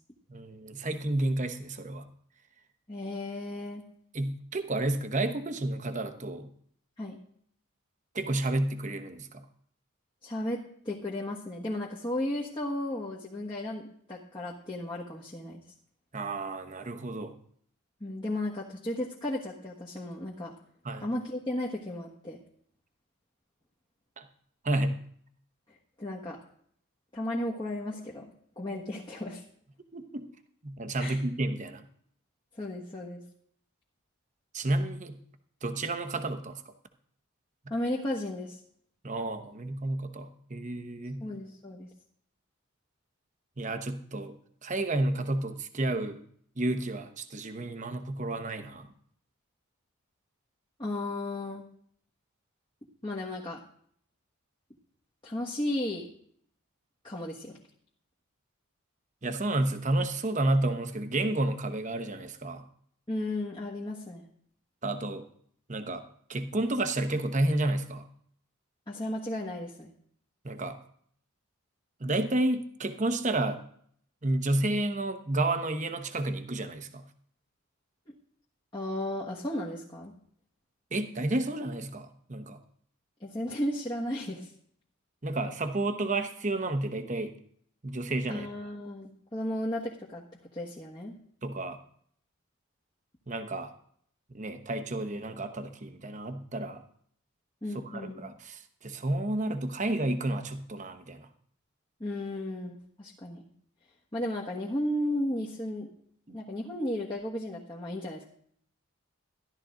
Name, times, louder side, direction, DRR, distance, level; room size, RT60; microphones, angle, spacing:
voice 1, 0.3-2.1 4.1-6.5 8.1-9.4 16.1-17.3 20.8-21.1 24.2-24.3 24.6-25.0 29.9-30.3 30.6-31.8 34.5-35.2 35.6-36.6 39.0-41.2 43.6-44.4 44.6-46.2 46.6-48.9 59.2-62.6 64.8-65.2 65.7-66.0 66.3-68.1 70.4-70.8 72.0-73.6 74.2-77.0 80.9-82.6 85.2-87.3 87.8-88.5 91.4-91.8 93.3-93.7 94.3-96.8 97.9-101.3 106.3-106.4, right 2 dB, 35° right, 8 dB, 0.9 m, -31 dB
voice 2, 2.9-3.8 7.0-7.2 10.2-10.6 10.8-15.6 18.0-20.5 21.0-22.4 25.7-26.4 27.1-28.3 28.6-29.4 31.0-31.2 32.5-33.2 37.7-38.6 41.2-41.9 50.8-51.6 53.0-53.6 55.2-56.1 57.0-57.6 63.1-64.3 68.9-69.9 78.1-78.2 78.7-80.1 83.2-84.5 88.3-90.2 90.5-91.1 97.6-98.2 102.0-103.4 104.1-105.9 106.3-108.3, left 1 dB, 20° left, -4 dB, 1.4 m, -34 dB
14.0 x 12.0 x 3.8 m, 0.62 s
head